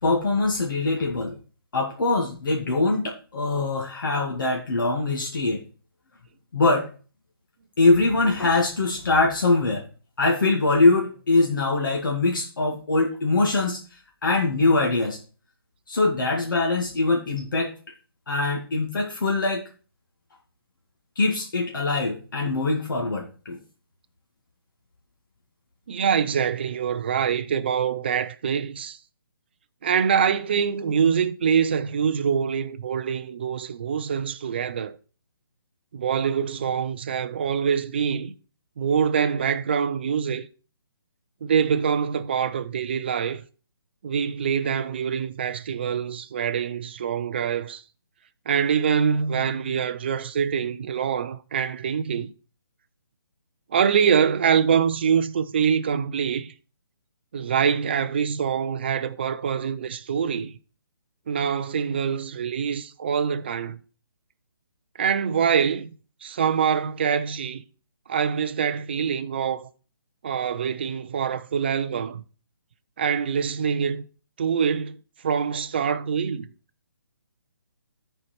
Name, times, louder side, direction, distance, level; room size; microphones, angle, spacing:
voice 1, 0.0-1.4 1.7-5.6 6.5-6.9 7.8-9.8 10.2-13.8 14.2-15.2 15.9-17.7 18.3-19.6 21.2-23.6, left 3 dB, 60° left, 1.8 m, -22 dB
voice 2, 25.9-29.0 29.8-35.0 35.9-38.3 38.8-40.5 41.4-43.4 44.0-47.8 48.5-52.3 53.7-56.5 57.3-60.5 61.3-63.8 65.0-66.0 66.2-67.6 68.1-69.7 70.2-72.2 73.0-74.0 74.4-75.0 75.2-76.5, right 7 dB, 30° right, 0.4 m, -24 dB
13.0 x 4.5 x 4.2 m
hypercardioid pair, 170°, 12 cm